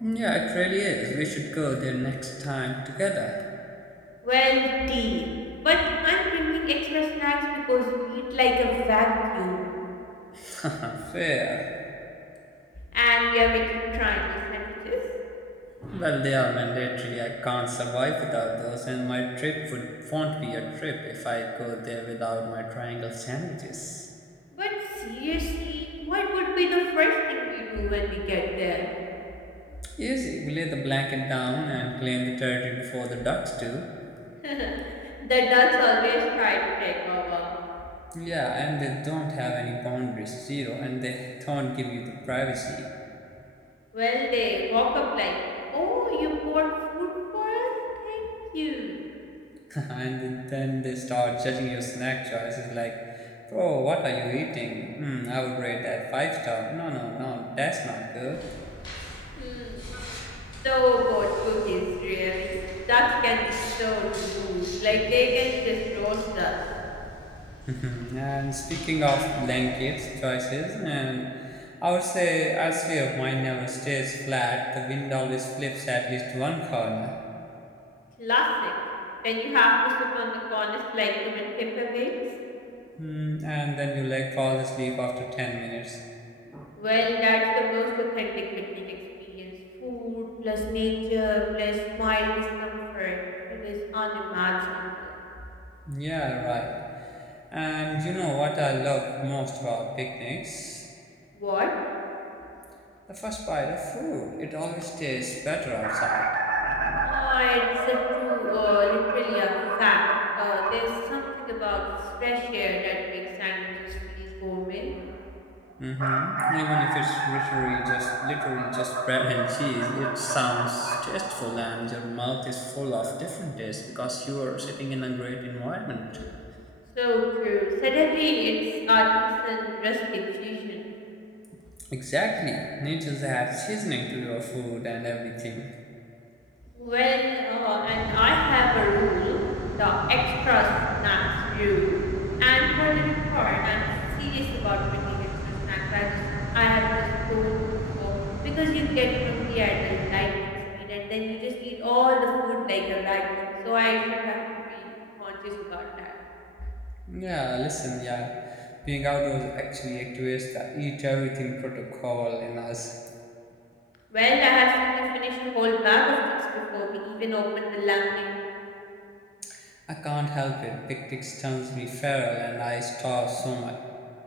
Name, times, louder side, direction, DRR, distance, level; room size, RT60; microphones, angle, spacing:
voice 1, 0.0-3.4 10.3-11.7 15.8-24.1 30.0-33.8 38.1-42.8 49.7-58.4 59.9-60.2 67.7-77.1 83.0-86.0 86.5-86.7 95.9-97.1 97.5-100.8 103.1-106.3 106.6-107.2 115.8-126.0 131.9-135.7 142.9-143.3 144.8-145.0 145.7-145.8 157.1-162.9 169.5-173.7, equal, ahead, -2 dB, 0.3 m, -29 dB
voice 2, 4.2-5.3 5.6-7.4 7.7-9.7 12.9-15.0 24.6-28.9 34.4-34.8 35.2-37.5 43.9-45.3 45.7-47.1 47.3-47.7 48.0-49.0 59.4-59.9 60.6-62.5 62.9-66.6 78.2-78.7 79.2-82.1 86.8-88.3 88.7-88.8 89.2-89.5 89.8-93.2 93.5-95.1 101.4-101.7 107.0-109.5 109.8-110.0 110.3-111.8 112.2-114.9 126.1-126.3 127.0-128.5 128.9-130.8 136.8-139.4 139.8-141.2 141.5-142.0 142.4-143.8 144.2-146.2 146.5-147.5 148.0-148.1 148.4-154.9 155.2-156.1 164.1-166.2 166.7-168.3, left 2 dB, 45° left, 0 dB, 0.8 m, -25 dB
sound 1, 58.3-70.0, equal, 25° left, 1.4 m, -41 dB
sound 2, 105.8-110.9 115.7-121.9 123.0-123.1 124.2-124.3 124.6-124.7, right 3 dB, 60° right, 0.6 m, -28 dB
sound 3, 137.9-150.3, right 1 dB, 15° right, 0.7 m, -33 dB
8.8 x 7.5 x 2.8 m, 2.8 s
head